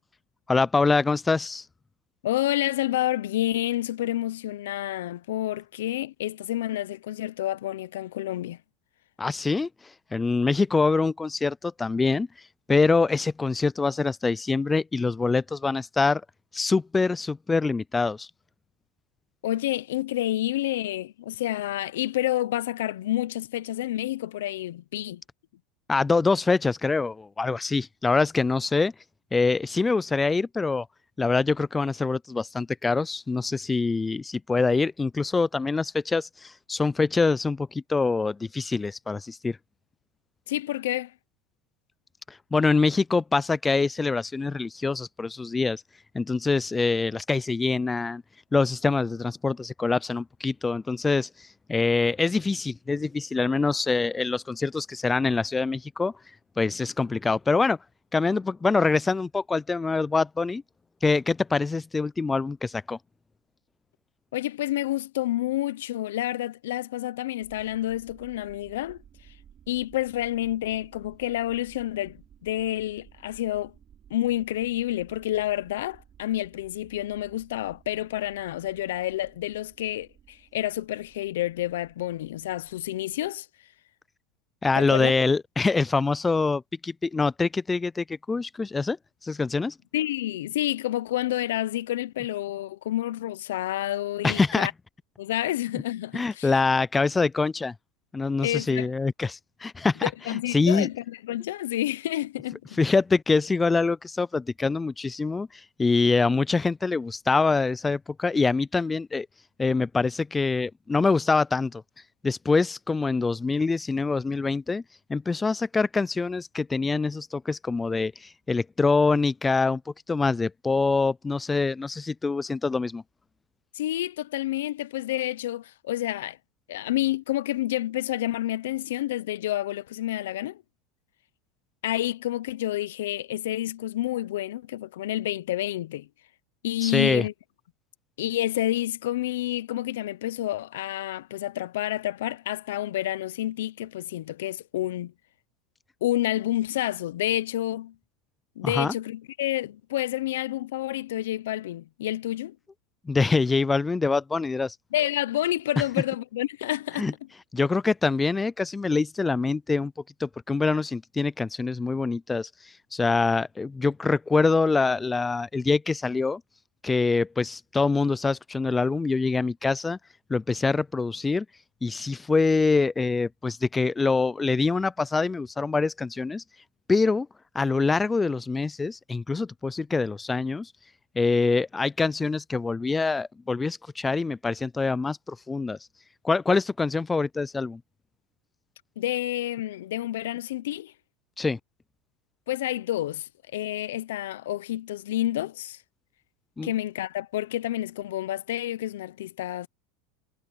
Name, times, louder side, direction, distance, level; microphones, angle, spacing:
voice 1, 0.5-1.6 9.2-9.7 10.1-12.3 12.7-16.2 16.5-18.3 25.9-28.9 29.3-30.9 31.2-39.6 42.3-45.8 46.1-48.2 48.5-56.1 56.6-57.8 58.1-60.6 61.0-63.0 84.6-89.0 89.2-89.7 94.2-94.7 96.1-97.7 98.1-100.9 102.8-109.3 109.6-111.8 112.2-114.8 115.1-123.0 136.8-137.2 148.6-148.9 153.1-154.8 157.0-157.1 157.5-159.9 160.2-166.4 166.8-170.0 170.3-171.5 171.8-176.4 176.9-177.3 177.5-180.7 181.2-185.8 186.2-187.8 191.4-191.6 196.6-196.7, left 4 dB, 15° left, 0.3 m, -25 dB
voice 2, 2.2-8.6 19.4-25.2 40.5-41.1 64.3-69.0 69.7-73.7 74.1-83.5 84.8-85.1 89.9-94.7 95.2-96.5 98.4-98.9 100.0-102.8 123.7-126.4 126.7-130.6 131.8-136.1 136.6-137.3 138.2-145.1 146.0-147.9 148.6-152.6 154.9-157.1 189.0-190.9 192.5-195.8 196.6-199.7, left 14 dB, 85° left, 0.8 m, -29 dB
sound 1, 67.4-83.3, right 9 dB, 35° right, 4.5 m, -56 dB
supercardioid pair, 115°, 0 cm